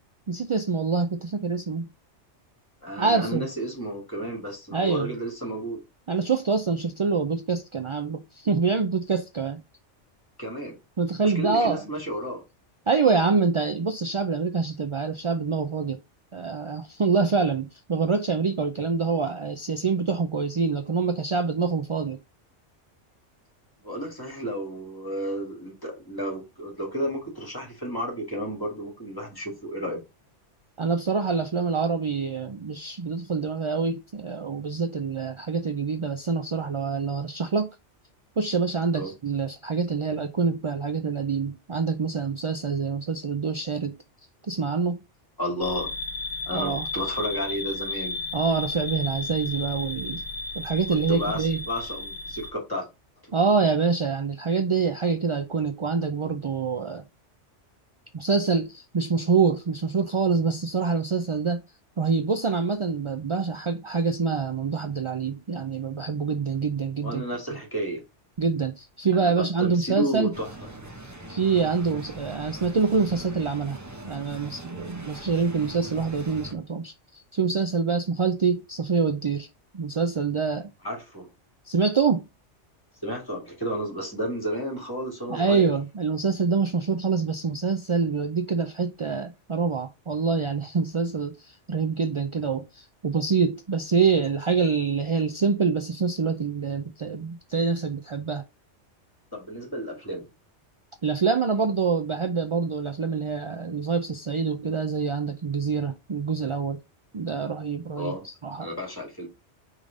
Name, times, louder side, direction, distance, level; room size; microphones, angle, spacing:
voice 1, 0.3-1.9 3.0-3.4 4.7-5.1 6.1-9.6 11.0-11.8 12.9-16.0 16.3-22.2 30.8-37.8 38.4-44.0 44.5-45.0 46.5-46.9 48.3-50.2 50.5-51.6 53.3-57.0 58.1-61.6 62.0-67.2 68.4-70.3 71.3-73.8 74.0-79.5 79.7-80.7 81.7-82.3 85.3-98.4 101.0-106.8 107.1-108.7, right 5 dB, 50° right, 0.3 m, -26 dB
voice 2, 2.8-5.8 10.4-10.8 11.2-12.4 23.8-30.0 38.9-39.1 45.4-45.9 46.5-48.2 51.1-52.9 67.0-68.0 69.1-70.5 80.8-81.3 83.0-85.7 99.3-100.3 107.9-108.2 108.6-109.3, equal, 20° left, 2.3 m, -32 dB
sound 1, 45.6-52.5, left 3 dB, 40° left, 0.5 m, -33 dB
sound 2, 70.3-76.5, right 2 dB, 15° right, 0.9 m, -42 dB
4.9 x 3.7 x 5.1 m
omnidirectional pair, 1.2 m